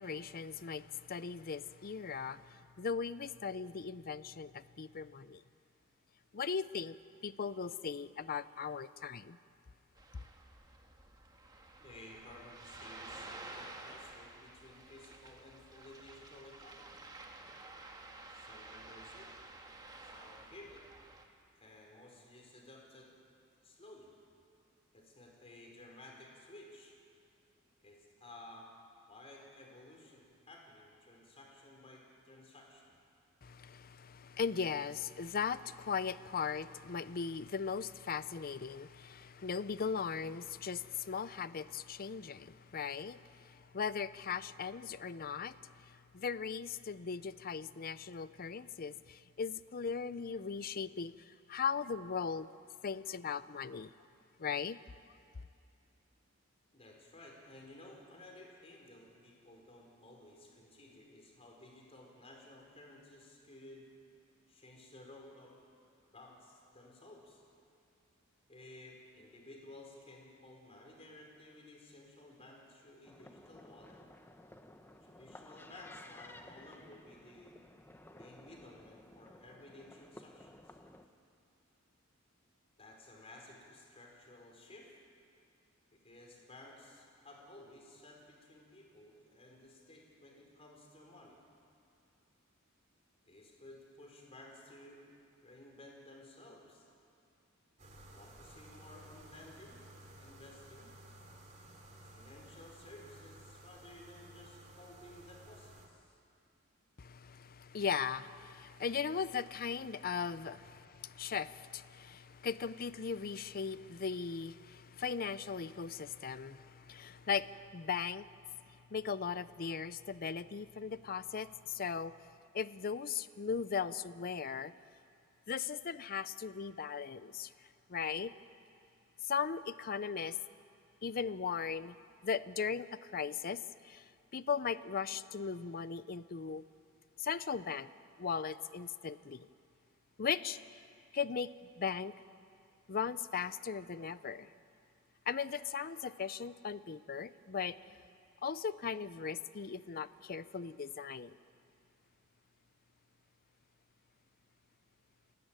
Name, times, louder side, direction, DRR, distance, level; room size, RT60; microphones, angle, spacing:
voice 1, 0.0-5.4 6.3-7.0 7.2-9.4 33.4-51.1 51.5-52.5 52.8-53.9 54.4-54.8 107.0-118.3 118.7-122.1 122.5-124.7 125.5-127.5 127.9-128.3 129.3-130.4 131.0-132.0 132.2-134.0 134.3-136.6 137.2-137.9 138.2-139.5 140.2-140.8 141.1-141.5 141.8-142.1 142.9-144.5 145.3-148.0 148.4-151.3, left 6 dB, 45° left, 16 dB, 0.6 m, -38 dB
Ocean, 10.0-21.3, right 2 dB, 20° right, 1.8 m, -52 dB
voice 2, 11.8-17.0 18.3-19.3 20.0-20.9 21.5-23.1 23.6-24.1 24.9-26.9 27.8-28.7 29.1-33.0 56.7-63.9 64.5-65.5 66.1-67.4 68.5-74.0 75.0-77.5 78.1-80.8 82.8-85.0 85.9-91.4 93.2-95.0 95.4-96.9 98.1-99.8 100.2-100.9 101.9-106.2 110.6-110.8 111.1-111.2, left 1 dB, 30° left, 0 dB, 4.8 m, -55 dB
sound 1, 73.1-81.1, left 1 dB, 10° left, 1.0 m, -56 dB
sound 2, 97.8-105.9, right 1 dB, 35° right, 2.7 m, -55 dB
29.5 x 14.0 x 9.1 m, 2.5 s
head